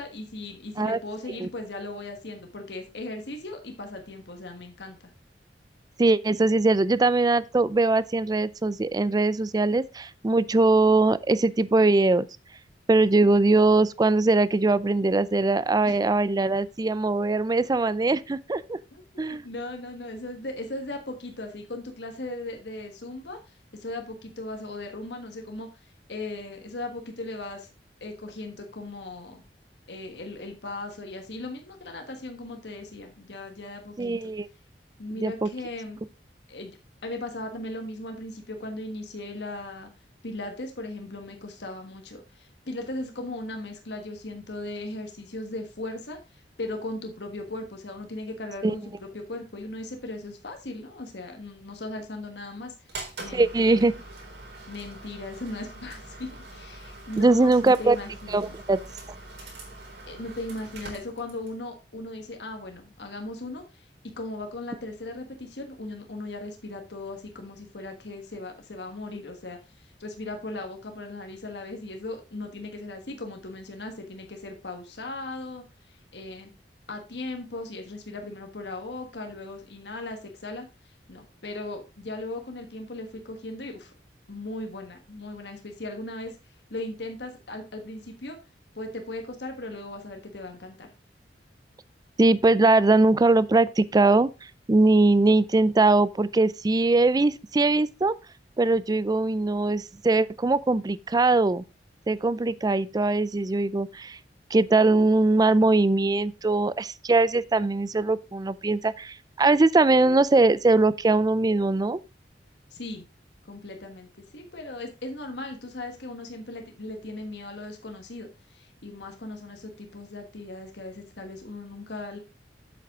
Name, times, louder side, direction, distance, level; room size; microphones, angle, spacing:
voice 1, 0.0-5.0 15.9-16.0 17.5-17.6 18.9-27.7 28.0-29.4 29.9-34.3 35.0-36.0 36.5-36.8 37.0-39.9 40.2-52.7 53.2-53.9 54.7-58.6 60.0-63.9 64.2-75.6 76.1-76.5 76.9-83.9 84.3-86.4 86.7-88.4 88.7-90.9 112.7-113.0 113.5-122.2, left 2 dB, 70° left, 1.4 m, -38 dB
voice 2, 6.0-12.3 12.9-18.8 19.2-19.4 34.0-34.5 35.2-35.5 48.6-48.8 53.3-53.9 57.2-58.0 58.3-58.8 92.2-94.3 94.7-98.1 98.6-101.6 102.1-104.2 104.5-112.0, right 2 dB, 20° right, 0.4 m, -21 dB
sound 1, 52.9-61.6, right 2 dB, 70° right, 4.1 m, -43 dB
7.9 x 7.7 x 3.6 m
head